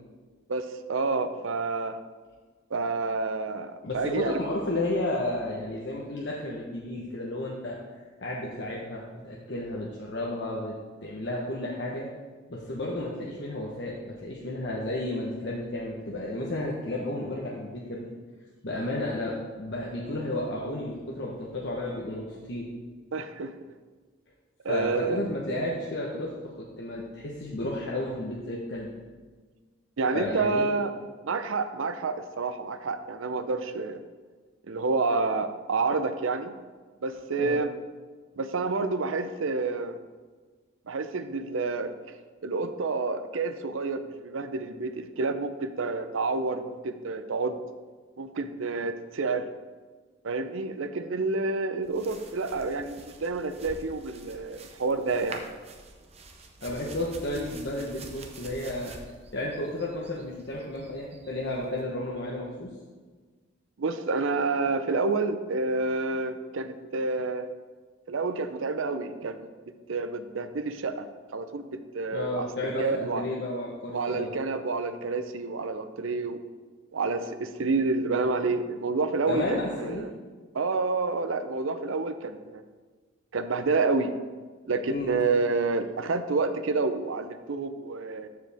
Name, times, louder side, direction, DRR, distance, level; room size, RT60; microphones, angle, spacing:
voice 1, 0.5-2.0 2.7-4.4 23.1-23.5 24.6-25.2 30.0-30.9 31.2-34.0 34.7-36.5 37.0-37.7 38.4-39.9 40.9-42.1 42.4-47.5 48.2-49.4 50.2-55.4 63.8-67.5 68.1-69.5 69.9-71.1 71.3-72.4 72.8-73.2 73.9-76.4 76.9-80.1 80.5-82.6 83.3-84.1 84.7-88.3, right 3 dB, 80° right, 10 dB, 0.6 m, -29 dB
voice 2, 3.8-7.8 8.2-10.7 11.0-12.1 12.5-18.1 18.6-22.2 22.5-22.7 24.7-26.3 26.6-28.9 30.1-30.6 37.4-37.6 56.6-58.9 59.3-62.7 72.1-74.3 79.3-80.0 84.9-85.1, left 1 dB, 55° left, -4 dB, 1.0 m, -32 dB
sound 1, 51.8-61.8, right 2 dB, 30° right, 0.7 m, -47 dB
13.5 x 4.9 x 3.4 m, 1.4 s
head